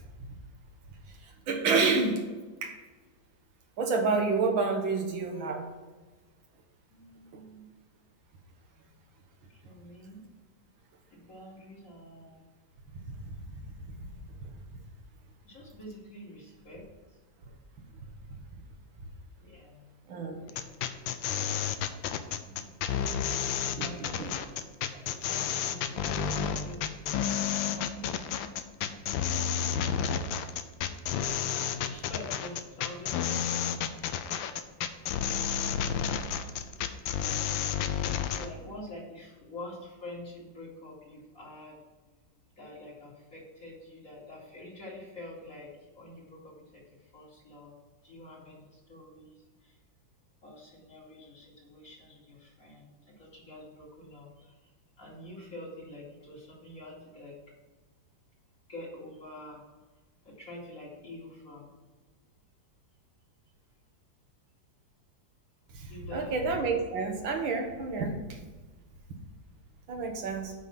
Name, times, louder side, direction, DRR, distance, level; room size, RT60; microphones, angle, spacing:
voice 1, 1.5-2.2 2.6-2.8 3.8-5.7 13.2-13.4 13.8-13.9 14.4-14.5 20.1-20.4 23.8-24.3 65.7-68.4 69.9-70.5, right 4 dB, 85° right, 3 dB, 2.1 m, -29 dB
voice 2, 6.9-7.7 9.5-10.3 11.1-12.5 15.4-17.2 19.4-19.9 20.4-20.7 22.3-22.8 23.7-24.3 24.9-27.1 27.4-28.4 30.1-30.6 31.8-34.0 37.1-41.8 42.6-47.7 48.0-49.8 50.4-54.7 55.0-57.3 58.7-59.6 60.2-61.7 65.9-66.3, left 1 dB, 45° left, -5 dB, 2.8 m, -47 dB
sound 1, 20.5-38.5, left 8 dB, 85° left, 1.4 m, -31 dB
8.2 x 5.5 x 5.9 m, 1.3 s
omnidirectional pair, 2.1 m